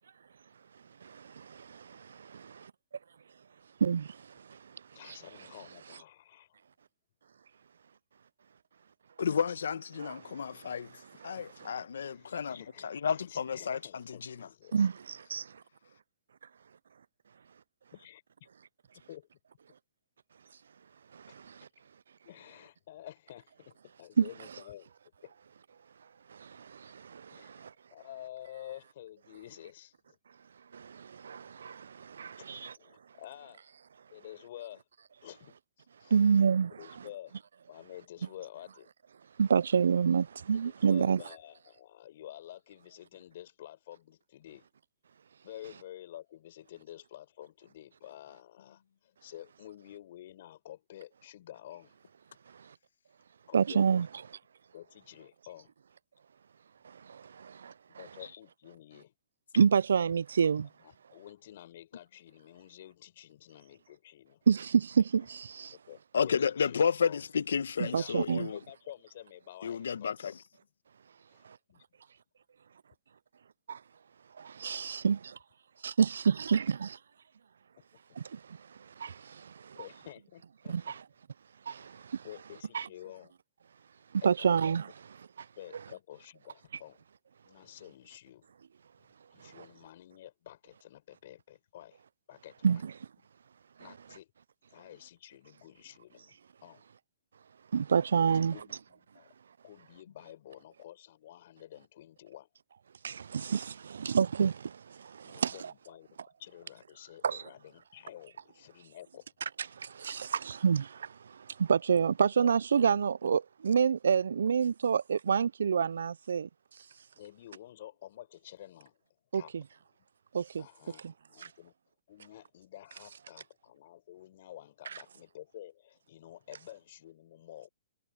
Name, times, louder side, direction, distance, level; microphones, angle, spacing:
voice 1, 1.0-2.7 3.8-5.2 10.0-11.4 11.6-11.7 14.7-15.6 21.1-21.7 24.2-24.3 26.3-27.7 30.7-32.7 36.1-36.8 39.4-41.2 52.6-52.7 53.5-54.1 56.8-58.0 59.6-60.7 64.5-65.8 67.9-68.5 71.4-71.6 73.7-73.8 74.4-75.2 75.8-76.9 78.2-79.8 80.7-81.0 81.7-82.2 82.7-82.9 84.2-85.5 89.4-89.6 92.6-92.9 97.7-98.5 103.0-105.7 107.2-107.4 109.7-116.5 119.3-119.6 120.3-120.6, right 6 dB, 80° right, 0.3 m, -29 dB
voice 2, 4.9-6.6 11.4-14.9 17.9-18.5 19.1-19.3 21.3-21.4 22.2-24.9 25.2-25.4 27.3-30.2 32.4-33.7 34.1-34.8 35.2-36.2 36.8-37.4 37.7-38.9 40.6-44.7 45.4-52.0 53.5-54.0 54.7-55.7 58.0-59.1 60.8-64.4 65.2-65.3 65.7-67.3 67.8-70.4 71.3-71.8 77.8-77.9 78.1-78.2 79.8-81.0 81.8-83.3 84.2-84.5 85.6-87.0 87.4-88.4 89.3-92.0 92.3-92.8 93.8-94.3 94.7-96.9 98.2-99.3 99.6-102.5 105.2-106.1 106.4-109.3 112.4-112.5 112.9-113.0 117.1-119.0 119.3-119.5 120.6-121.7 122.1-127.7, left 12 dB, 55° left, 5.8 m, -50 dB
voice 3, 9.2-10.9 11.2-14.3 66.1-68.6 69.6-70.3, left 6 dB, 80° left, 1.5 m, -31 dB
hypercardioid pair, 135°, 0 cm